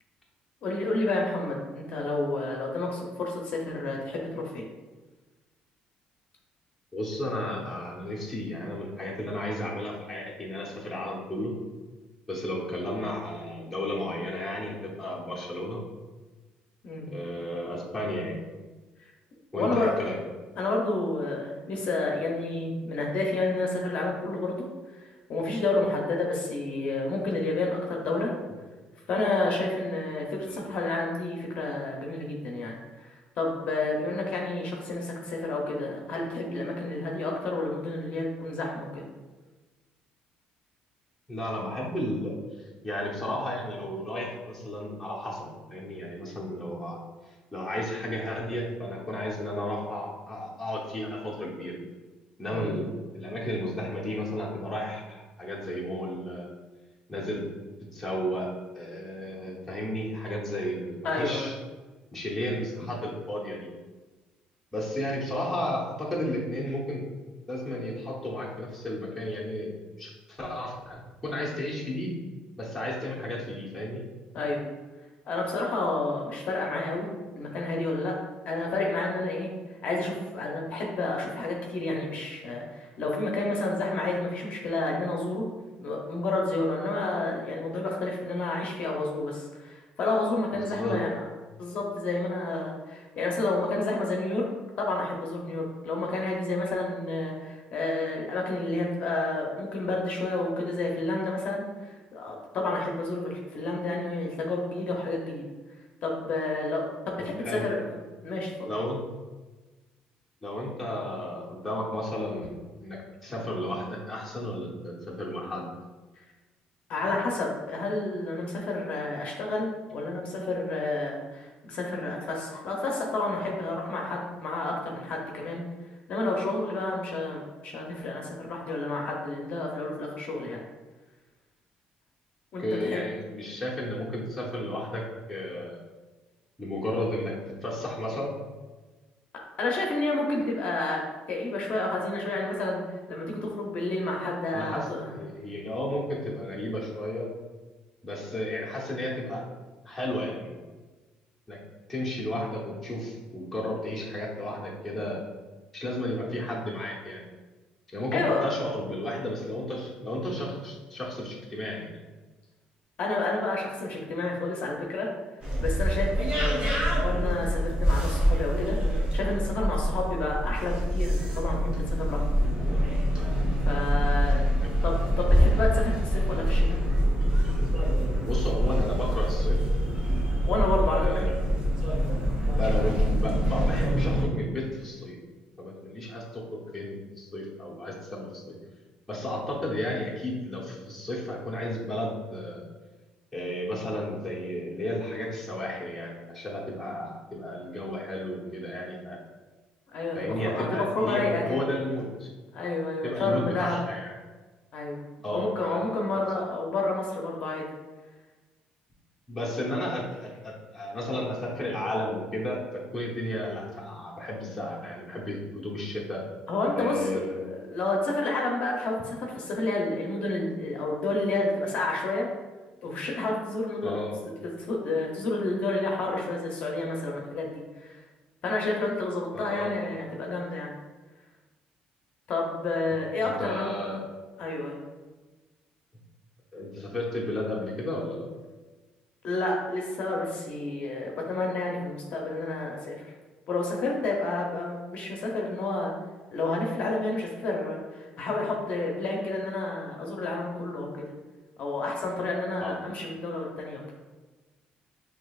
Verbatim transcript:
قول لي قول لي بقى يا محمد، انت لو لو قدامك فرصة تسافر تحب تروح فين؟ بص، انا انا نفسي يعني انا من الحاجات اللي انا عايز اعملها في حياتي ان انا اسافر العالم كله. بس لو اتكلمنا على دوله معينه يعني هتبقى برشلونه. مم. آه، اسبانيا يعني. وانت وانا ايه بر... الكلام؟ انا برضو آه، نفسي يعني من اهدافي يعني ان انا اسافر العالم كله برضو. ومفيش دولة محددة، بس آه، ممكن اليابان اكتر دولة. فانا شايف ان فكرة السفر حول العالم دي فكرة جميلة جدا يعني. طب آه، بما انك يعني شخص نفسك تسافر او كده، هل بتحب الاماكن الهادية اكتر ولا المدن اللي هي بتكون زحمة وكده؟ لا، انا بحب ال... يعني بصراحه يعني لو رايح مثلا على حسب فاهمني، يعني مثلا لو لو عايز حاجه هاديه فانا اكون عايز ان انا اروح أ- اقعد فيها فتره كبيره. انما مم. ال- الاماكن المزدحمه دي مثلا هتبقى رايح حاجات زي مول، نازل تتسوق، آه، فاهمني، حاجات زي ايوه، ايوه. مفيش، مش اللي هي المساحات الفاضية دي. بس يعني بصراحة أعتقد الاتنين ممكن لازم يتحطوا معاك في نفس المكان، يعني مش هتعرف هتكون عايز تعيش في دي بس عايز تعمل حاجات في دي، فاهمني. ايوه، انا بصراحه مش فارقه معايا قوي المكان هادي ولا لا. انا فارق معايا ان انا ايه، عايز اشوف. انا بحب اشوف حاجات كتير يعني، مش لو في مكان مثلا زحمه عادي مفيش مشكله ان انا ازوره، م- مجرد زياره. انما يعني الموضوع بيختلف ان انا اعيش فيه او ازوره بس. فلو هزور مكان زحمه بالظبط. يعني، بالظبط زي ما انا يعني مثلا لو مكان زحمه زي نيويورك، طبعا احب ازور نيويورك. لو مكان هادي زي مثلا آه، آه، الاماكن اللي هي بتبقى ممكن برد شويه وكده زي فنلندا مثلا، طبعا احب ازور فل- فنلندا يعني، تجارب جديده وحاجات جديده. طب آه، لو طب طب بتحب حلو. تسافر؟ ماشي، اتفضل. لو انت لو انت قدامك مثلا انك تسافر لوحدك احسن ولا انت تسافر مع حد؟ على حسب، هل انا مسافر آه، اشتغل ولا انا مسافر آه، مسافر اتفسح. لو اتفسح طبعا احب اروح مع حد، مع اكتر من حد كمان. انما لو شغل بقى مش ه- مش هتفرق انا اسافر لوحدي ولا مع حد، لان ده في الاول وفي الاخر شغل يعني. وانت اوكي، تحب؟ يعني مش شايف ان ممكن تسافر لوحدك آه، لمجرد انك تتفسح مثلا؟ انا شايف ان هي ممكن تبقى كئيبه شويه او حزينه شويه يعني، مثلا لما تيجي تخرج بالليل مع حد انا حاسس هت... هي اه ممكن تبقى غريبة شوية، بس يعني حاسس ان هي تبقى حلوة يعني، انك تمشي لوحدك وتشوف وتجرب تعيش حاجات لوحدك كده. مش لازم يبقى في حد معاك يعني. يعني ممكن ايوه. تشعر بالوحدة بس لو انت لو انت شخص شخص مش اجتماعي يعني. انا انا بقى شخص مش اجتماعي خالص على فكره. بس انا شايف آه، حوار ان انا سافرت مع ناس صحابي او كده، شايف ان السفر مع الصحاب بيبقى احلى بكتير طبعا من انت تسافر لوحدك. ف طب طب بتحب بقى تسافر في الصيف ولا في الشتاء؟ بص، عموما انا بكره الصيف. وانا برضه على فكره. آه، لا، انا ب- ب- ما بحبش اخرج من البيت في الصيف. فما تقوليش عايز تخرج فين في الصيف او عايز تسافر في الصيف. بس اعتقد يعني اكيد لو في الصيف هكون عايز بلد، آه، مثلا زي اللي هي الحاجات السواحل يعني، عشان هتبقى هتبقى الجو حلو وكده يعني. ف- ايوه، تبقى فاهمني، خروج هتبقى هتبقى خروجه هي رايقه هو ده كده. المود. ايوه، ايوه، تبقى المود شرم دهب. بتاعها يعني. ايوه. او اه ممكن او فعلا ممكن مره بالظبط. او بره مصر برضه عادي. بس ان انا أت أت أت مثلا اسافر العالم وكده فتكون الدنيا لا ساقعه، بحب السقعه يعني، بحب هدوم الشتاء. هو انت بص، آه، لو هتسافر العالم بقى تحاول تسافر في الصيف اللي هي المدن ال- او الدول اللي هي بتبقى ساقعه شويه. وفي الشتاء حاول تزور مدن، اه تزور الدول اللي هي حر شويه زي السعوديه مثلا والحاجات دي. فانا شايف لو انت لو ظبطتها اه يعني هتبقى جامده يعني. طب آه، ايه انت اكتر بلد؟ ايوه، ايوه. انت سافرت البلاد قبل كده ولا لا؟ لا لسه، بس آه، بتمنى يعني في المستقبل ان انا اسافر. ولو سافرت يبقى هبقى مش مسافر ان هو، لو هلف العالم يعني مش هسافر. هحاول احط بلان كده ان انا ازور العالم كله او كده، او احسن طريقه ان انا اه امشي من دوله للتانيه وكده.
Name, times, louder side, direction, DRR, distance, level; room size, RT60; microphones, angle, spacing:
voice 1, 0.6-4.7 16.8-17.1 19.5-20.2 20.6-24.6 25.0-28.3 29.1-39.0 52.5-52.7 61.0-61.5 74.3-74.6 75.3-77.1 77.4-78.1 78.5-85.4 85.8-91.2 91.6-94.4 94.8-105.5 106.0-108.0 108.2-108.7 116.9-125.7 126.1-130.6 132.5-133.0 139.3-145.1 158.1-158.5 163.0-165.1 165.6-172.2 173.7-174.5 174.8-176.8 180.4-181.0 199.9-201.6 202.5-203.8 204.7-205.0 205.3-207.7 216.5-222.3 222.8-224.0 224.2-228.0 228.4-230.8 232.3-233.6 234.4-234.8 239.2-243.1 243.5-245.9 246.3-251.1 251.6-253.9, left 2 dB, 50° left, -1 dB, 0.6 m, -30 dB
voice 2, 6.9-11.5 12.3-15.8 17.1-18.4 19.5-20.2 30.5-30.6 41.3-47.0 47.5-51.8 52.4-56.5 57.1-57.4 57.9-58.5 58.7-61.5 62.1-63.7 64.7-67.1 67.5-70.9 71.2-72.1 72.6-74.0 90.5-91.0 107.2-107.7 108.7-109.0 110.4-112.6 112.8-115.7 132.6-135.7 136.6-137.3 137.6-138.3 144.5-144.9 145.1-147.3 148.0-149.4 149.9-150.7 151.5-151.6 151.9-155.2 155.7-157.2 157.9-162.0 167.0-167.3 178.3-179.6 180.8-181.3 182.6-185.2 185.6-188.5 189.1-192.6 193.3-199.2 200.1-202.3 203.0-204.1 205.2-206.2 209.3-216.2 216.7-217.5 223.8-224.2 229.3-229.7 233.2-234.0 236.5-238.3 252.6-252.8, left 1 dB, 5° left, -5 dB, 0.9 m, -33 dB
sound 1, 165.4-184.2, equal, 30° right, 1.1 m, -25 dB
6.0 x 2.9 x 2.4 m, 1.3 s
cardioid pair, 165°, 3 cm